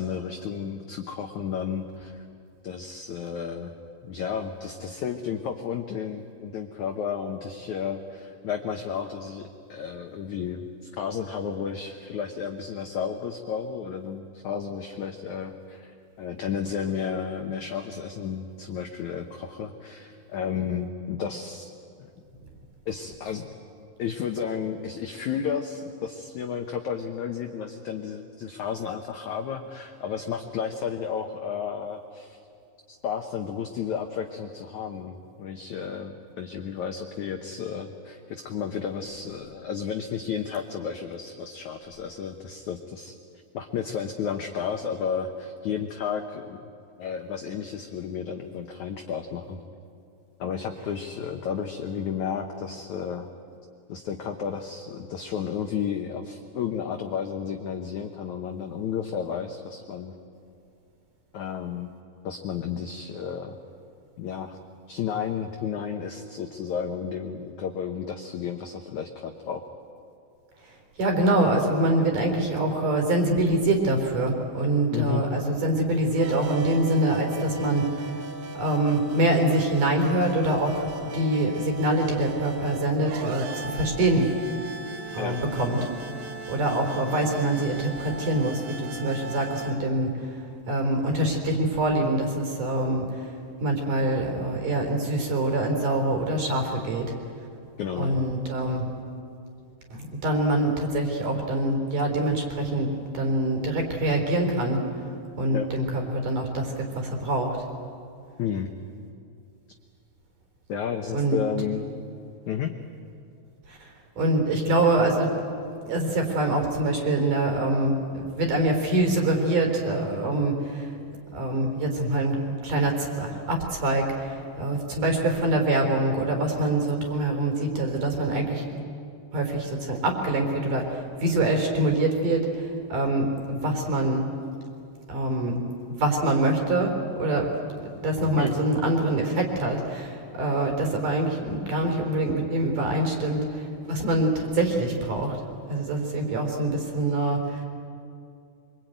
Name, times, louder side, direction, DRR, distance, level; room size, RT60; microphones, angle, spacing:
voice 1, 0.0-2.2 2.6-3.7 4.0-21.7 22.0-22.1 22.9-23.5 24.0-32.4 32.9-43.2 43.5-46.7 47.0-49.6 50.4-53.3 53.9-60.2 61.3-61.9 62.2-63.6 64.2-64.6 64.9-69.6 74.9-75.2 85.2-85.4 97.8-98.2 105.5-105.7 108.4-108.7 110.7-111.9 112.5-112.7 138.4-138.5, left 7 dB, 75° left, 5 dB, 1.7 m, -32 dB
voice 2, 71.0-78.1 78.6-84.3 85.1-85.8 86.5-90.3 90.7-93.3 93.6-97.1 97.9-98.9 99.9-104.8 105.4-107.6 111.1-111.4 113.7-115.4 115.9-120.9 121.3-128.8 129.3-134.3 135.1-135.6 135.9-137.5 137.8-145.4 145.7-147.7, right 1 dB, 50° right, 3 dB, 5.1 m, -25 dB
sound 1, 76.0-89.7, right 4 dB, 90° right, 4.0 m, -39 dB
25.0 x 24.5 x 9.3 m, 2.6 s
omnidirectional pair, 5.0 m